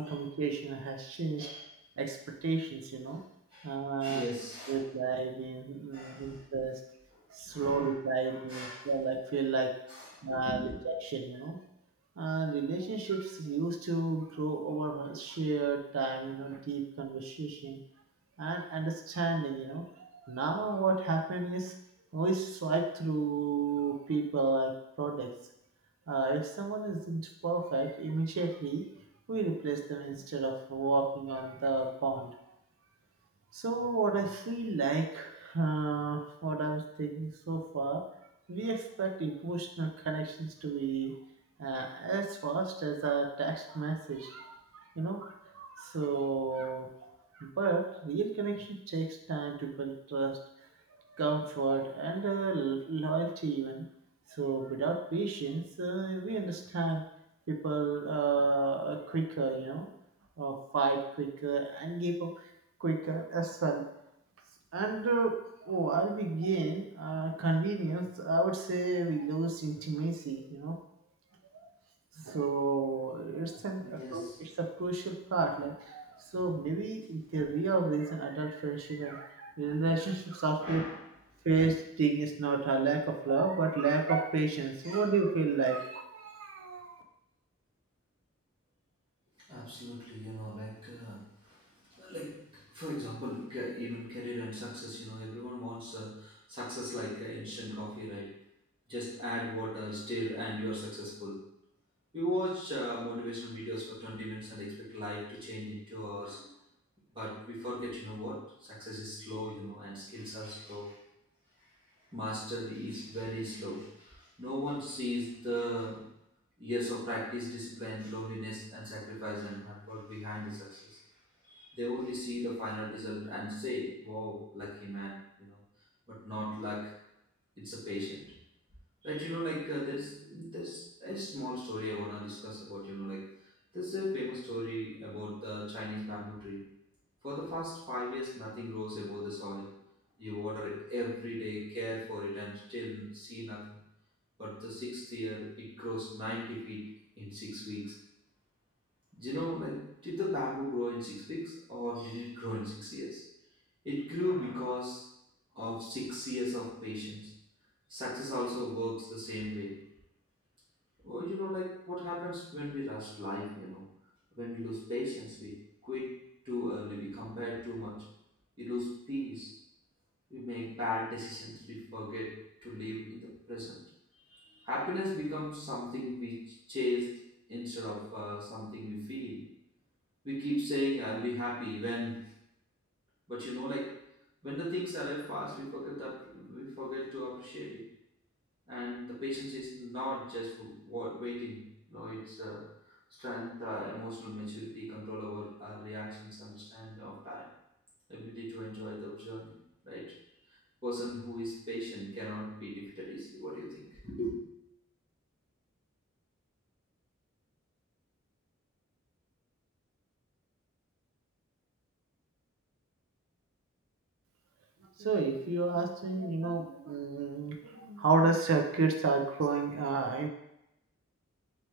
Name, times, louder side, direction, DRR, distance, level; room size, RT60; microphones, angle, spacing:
voice 1, 0.0-1.5 2.0-3.2 3.6-4.2 4.7-6.7 7.3-9.7 10.2-11.6 12.2-17.8 18.4-19.8 20.1-21.7 22.1-25.3 26.1-28.8 29.3-32.3 33.5-38.0 38.5-41.1 41.6-44.5 45.0-47.1 47.4-50.3 51.1-53.8 54.3-57.0 57.5-59.9 60.4-62.3 62.8-63.8 64.7-65.3 65.6-70.8 71.5-71.6 72.2-76.0 76.3-80.8 81.4-86.9 215.0-220.3, right 4 dB, 75° right, 3 dB, 0.5 m, -32 dB
voice 2, 1.4-1.7 3.5-3.7 4.0-4.8 5.9-6.4 7.1-7.9 8.2-8.9 9.9-10.7 73.8-74.4 80.6-81.0 84.8-85.0 89.5-91.6 91.9-98.4 98.9-101.4 102.1-106.5 107.1-111.0 112.1-116.0 116.6-121.0 121.4-125.6 126.1-126.9 127.6-128.2 129.0-133.3 133.7-136.6 137.2-139.7 140.2-143.8 144.4-146.9 147.2-147.9 149.1-153.2 153.8-155.1 155.5-157.3 157.9-159.8 161.0-163.9 164.3-165.6 165.8-166.2 166.4-168.0 168.6-169.5 170.3-173.8 174.3-177.2 177.5-179.5 180.2-182.2 183.3-183.9 184.4-187.8 188.7-197.5 198.1-199.6 199.8-200.1 200.8-204.4, left 1 dB, 25° right, -8 dB, 1.5 m, -38 dB
4.3 x 2.9 x 3.2 m, 0.81 s
head